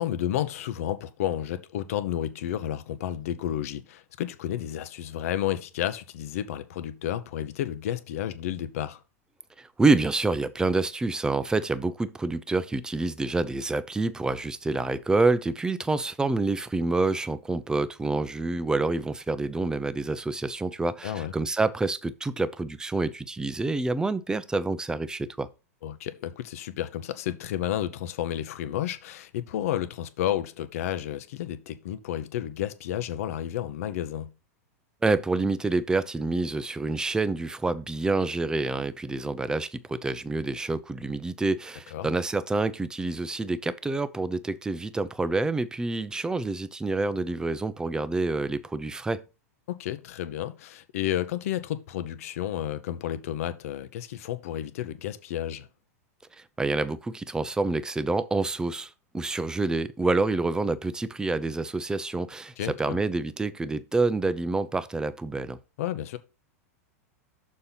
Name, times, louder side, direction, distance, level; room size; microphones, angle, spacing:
voice 1, 0.0-9.0 21.0-21.3 25.8-34.3 41.9-42.1 49.7-55.7 62.6-63.0 65.8-66.2, left 11 dB, 70° left, 0.9 m, -31 dB
voice 2, 9.6-25.5 35.0-49.2 56.4-65.6, right 3 dB, 10° right, 0.6 m, -27 dB
6.7 x 4.2 x 5.6 m
hypercardioid pair, 120°, 8 cm